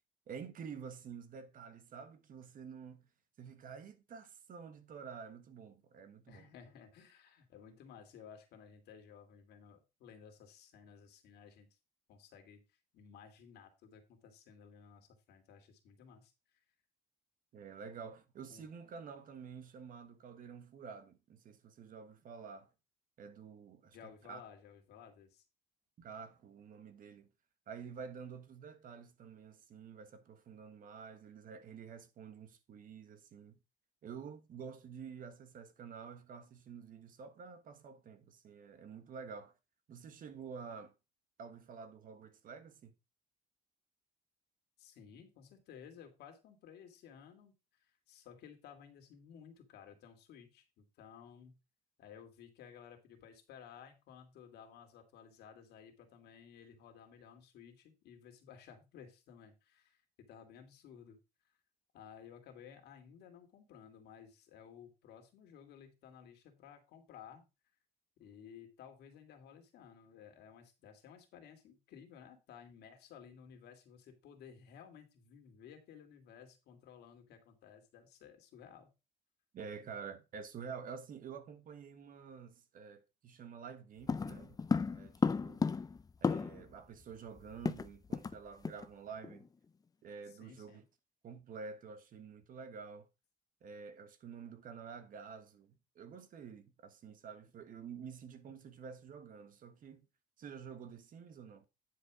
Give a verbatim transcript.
É incrível, assim, os detalhes, sabe? Que você não. Você fica, eita, ação de Torá. É muito bom, pô, é muito bom. É muito massa. Eu acho que quando a gente é jovem, vendo, lendo essas cenas assim, né, a gente consegue imaginar tudo acontecendo ali na nossa frente. Eu acho isso muito massa. É legal. Eu sigo Um- um canal também chamado Caldeirão Furado. Não sei se você já ouviu falar. É do. Acho que Já é ouvi falar, já ouvi falar desse. Caco, o nome dele. Aí ele vai dando outros detalhes também, assim, vai se aprofundando mais, ele, ele responde uns quiz, assim. Eu gosto de acessar esse canal e ficar assistindo os vídeos só para passar o tempo, assim, é, é muito legal. Você chegou a, a ouvir falar do Hogwarts Legacy? Sim, com certeza. Eu quase comprei esse ano, só que ele tava ainda assim muito caro. Eu tenho um Switch, então aí eu vi que a galera pediu para esperar enquanto dava umas atualizadas aí para também ele rodar melhor no Switch e ver se baixava o preço também, que tava bem absurdo. Aí eu acabei ainda não comprando, mas é o próximo jogo ali que tá na lista para comprar. E talvez ainda role esse ano. É, é uma, deve ser uma experiência incrível, né? Estar imerso ali no universo e você poder realmente viver aquele universo, controlando o que acontece, deve ser surreal. É, cara, é surreal. É assim, eu acompanhei umas é, que chama live games, né? É, tipo, é, a pessoa jogando enquanto ela grava uma live é, do Sim, jogo sim. completo, eu achei muito legal. É, eu acho que o nome do canal é Agazo. Eu gostei, assim, sabe? Foi- eu me senti como se eu estivesse jogando. Só que você já jogou The Sims ou não?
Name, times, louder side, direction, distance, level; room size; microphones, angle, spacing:
voice 1, 0.3-3.1 3.4-6.5 17.5-22.7 23.2-24.0 24.3-24.4 26.0-27.3 27.7-33.6 34.0-39.5 39.9-40.9 41.4-42.9 79.5-84.6 84.9-85.7 86.2-89.5 90.0-90.8 91.2-93.1 93.6-100.0 100.4-101.6, right 6 dB, 55° right, 1.5 m, -49 dB
voice 2, 6.3-11.7 12.1-12.6 12.9-16.3 18.5-18.7 23.9-25.4 44.8-51.6 52.0-61.2 61.9-67.4 68.2-78.9 90.2-90.8, left 7 dB, 75° left, 2.6 m, -56 dB
sound 1, 84.1-86.7 87.0-87.1 87.4-88.4 88.6-88.9 89.2-89.5, left 5 dB, 20° left, 0.6 m, -34 dB
10.0 x 4.9 x 5.0 m
cardioid pair, 110°, 17 cm